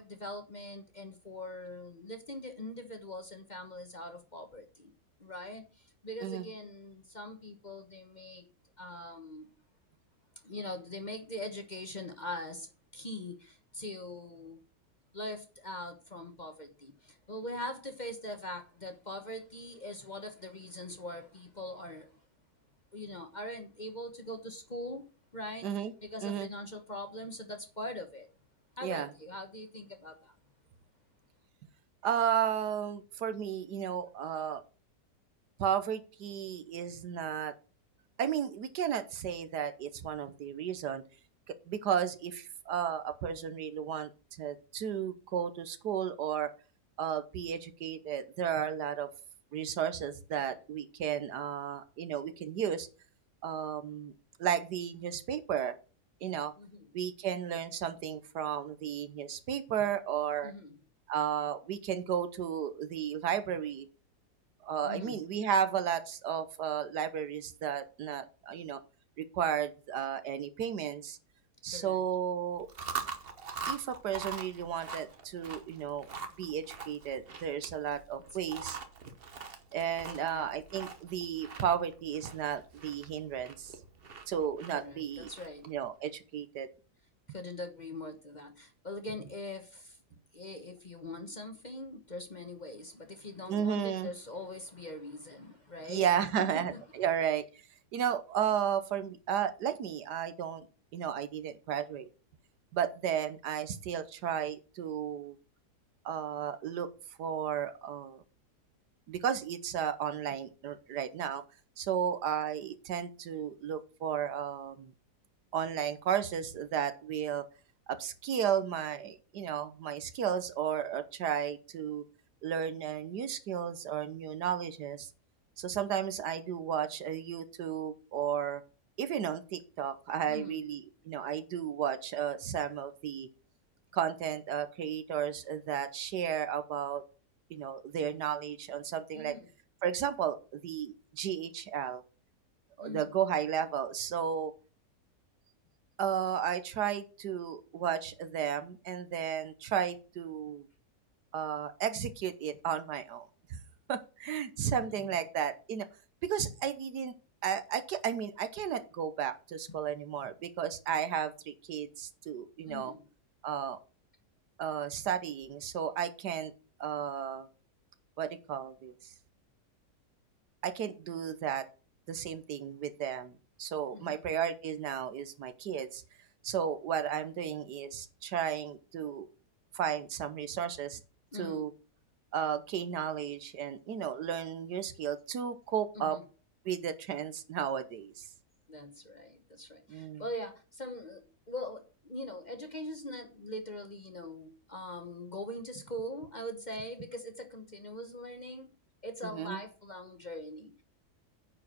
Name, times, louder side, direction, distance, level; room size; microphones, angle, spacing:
voice 1, 0.0-4.9 5.2-8.5 8.8-9.5 10.4-12.7 12.9-14.6 15.1-22.2 22.9-25.1 25.3-25.7 26.0-28.3 28.8-30.3 50.4-50.6 56.6-56.9 60.4-60.8 64.8-65.2 71.7-72.0 78.5-78.6 80.1-80.5 84.7-85.7 87.3-90.0 90.3-96.3 96.5-96.8 130.3-130.7 139.1-139.5 142.8-143.1 154.9-155.1 159.7-159.8 162.6-163.0 173.9-174.2 181.3-181.7 185.9-186.2 188.7-198.7 199.0-200.8, left 1 dB, 30° left, 1.1 m, -42 dB
voice 2, 32.0-34.6 35.6-37.5 38.2-41.0 41.5-44.1 44.4-46.5 47.0-49.1 49.5-52.9 53.4-54.1 54.4-55.7 56.2-56.5 56.9-60.5 61.1-63.9 64.6-68.8 69.2-71.2 71.6-72.7 73.7-76.1 76.4-78.8 79.7-83.7 84.3-85.3 85.7-86.7 93.5-94.1 95.9-97.4 97.9-100.7 100.9-102.1 102.7-105.4 106.0-106.9 107.2-108.2 109.1-111.4 111.8-114.9 115.5-117.4 117.9-122.0 122.4-125.1 125.6-128.6 129.0-133.3 133.9-137.0 137.5-139.3 139.8-142.0 142.8-144.5 146.0-150.7 151.3-153.6 153.9-155.9 156.2-157.1 157.4-162.9 163.4-163.8 164.6-166.5 166.8-167.5 168.2-168.9 170.6-171.7 172.1-173.3 173.6-176.0 176.4-179.3 179.7-181.0 181.4-181.7 182.3-186.2 186.6-188.2 189.9-190.2 199.2-199.6, right 9 dB, 75° right, 1.4 m, -33 dB
Chewing mastication, 72.6-85.8, right 5 dB, 40° right, 1.1 m, -43 dB
9.6 x 4.8 x 6.3 m
omnidirectional pair, 1.8 m